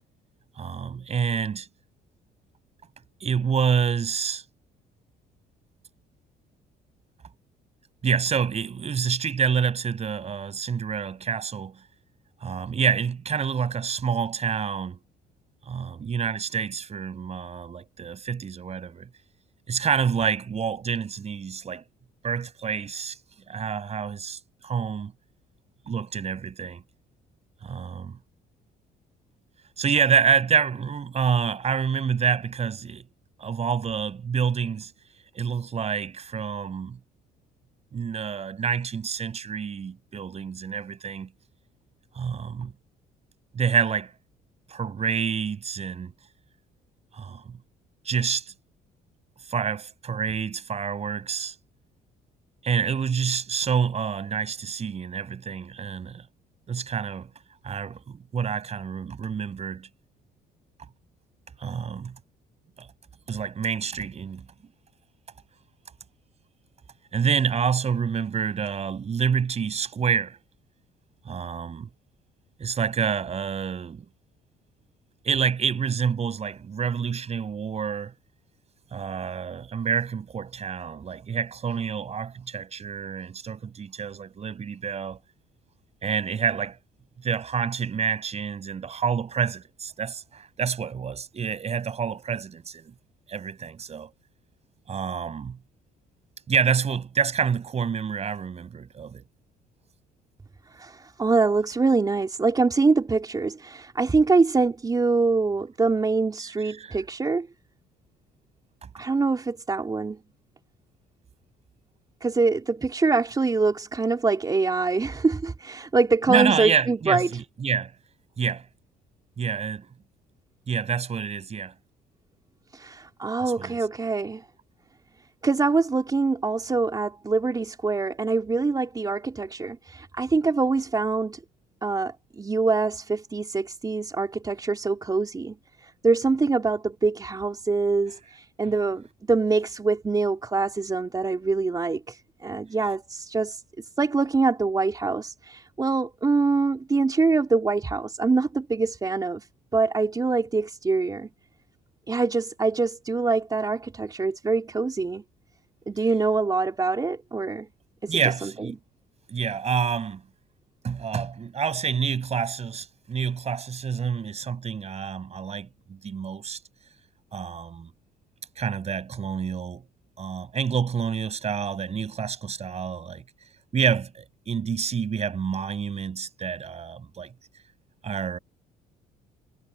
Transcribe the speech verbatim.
Um, and it was, yeah, so it, it was the street that led up to the uh, Cinderella castle. Um, yeah, it kind of looked like a small town, um, United States from uh, like the fifties or whatever. It's kind of like Walt Disney's like birthplace, how, how his home looked and everything. Um, so yeah, that uh, that uh, I remember that because it, of all the buildings, it looked like from uh, nineteenth century buildings and everything. Um, they had like parades and um, just fire parades, fireworks, and it was just so uh, nice to see and everything. And uh, that's kind of I what I kind of re- remembered. Um, was like Main Street, in, and then I also remembered uh, Liberty Square. Um, it's like a, a it like it resembles like Revolutionary War, uh, American port town. Like it had colonial architecture and historical details like Liberty Bell, and it had like the haunted mansions and the Hall of Presidents. That's that's what it was. It, it had the Hall of Presidents and everything. So, um, yeah, that's what that's kind of the core memory I remembered of it. Oh, that looks really nice. Like I'm seeing the pictures. I think I sent you the Main Street picture. I don't know if it's that one because the picture actually looks kind of like A I. Like the No, colors no, are yeah, too yes, bright. yeah, yeah, yeah, it, yeah. That's what it is. Yeah, Oh, that's what it okay, is. okay. Because I was looking also at Liberty Square and I really like the architecture. I think I've always found uh, U S fifties, sixties architecture so cozy. There's something about the big houses and the the mix with neoclassicism that I really like. And yeah, it's just, it's like looking at the White House. Well, mm, the interior of the White House, I'm not the biggest fan of, but I do like the exterior. Yeah, I just I just do like that architecture. It's very cozy. Do you know a lot about it, or is it just Yes, something? yeah. Um, uh, I would say neoclassis neoclassicism is something um, I like the most. Um, Kind of that colonial, uh, Anglo-colonial style, that neoclassical style. Like we have in D C, we have monuments that um, like are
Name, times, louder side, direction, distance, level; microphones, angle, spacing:
voice 1, 0.6-1.7 3.2-4.4 8.0-11.8 12.4-15.0 15.7-19.1 19.7-21.9 22.2-23.2 23.5-25.1 25.9-26.8 27.6-28.2 29.8-33.1 33.4-34.9 35.3-37.0 37.9-41.3 42.1-42.7 43.5-44.1 44.7-46.1 47.1-47.6 48.0-48.5 49.5-51.5 52.6-56.3 56.7-57.3 57.6-59.9 61.6-62.1 62.8-62.9 63.3-64.5 67.1-70.4 71.2-71.9 72.6-74.1 75.2-78.1 78.9-85.2 86.0-86.8 87.2-92.9 93.3-94.1 94.9-95.6 96.5-99.3 106.8-107.0 116.3-117.9 118.4-118.7 119.4-119.9 120.7-121.7 123.4-123.8 158.1-158.8 159.3-160.2 160.8-166.6 167.3-167.9 168.6-169.8 170.2-173.2 173.7-177.3 178.0-178.4, right 7 dB, 40° right, 7.8 m, -27 dB
voice 2, 100.7-107.5 108.9-110.2 112.2-117.3 122.7-124.5 125.4-131.4 131.8-143.6 144.0-149.5 149.7-151.3 152.1-155.2 155.9-157.7 158.0-158.5, right 4 dB, 20° right, 4.0 m, -24 dB
cardioid pair, 110°, 17 cm